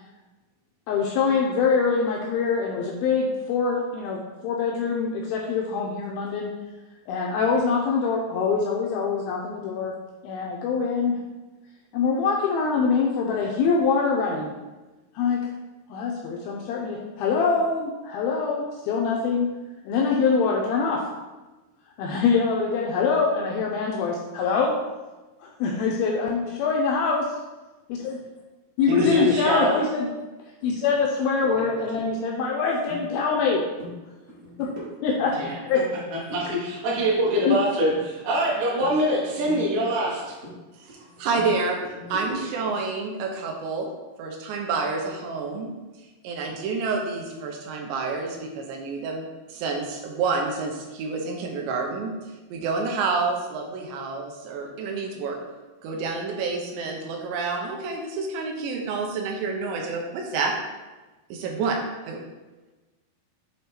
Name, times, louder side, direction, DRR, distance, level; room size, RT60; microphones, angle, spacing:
voice 1, 0.9-6.5 7.1-9.9 10.2-11.2 11.9-14.5 15.2-15.5 15.9-19.5 19.9-21.0 22.0-24.8 25.4-27.3 27.9-28.2 28.8-30.1 30.6-33.7 34.6-34.7 35.0-35.4 35.7-35.9 37.5-37.6, left 5 dB, 85° left, -1 dB, 2.2 m, -24 dB
voice 2, 28.9-29.8 31.4-31.7 35.3-35.6 36.3-40.3, equal, 65° right, -7 dB, 2.2 m, -24 dB
Hand Percussion, 32.9-33.0 33.3-33.5 33.8-33.9 34.3-35.5 35.9-36.5 36.8-38.5 38.8-40.6 40.9-42.7, equal, 40° right, 1.0 m, -40 dB
voice 3, 40.8-41.8 42.1-43.9 44.2-45.7 46.2-52.1 52.5-55.4 55.8-60.6 61.3-61.8 62.0-62.2, right 4 dB, 80° right, 1 dB, 3.0 m, -28 dB
7.7 x 3.5 x 4.4 m, 1.2 s
omnidirectional pair, 5.0 m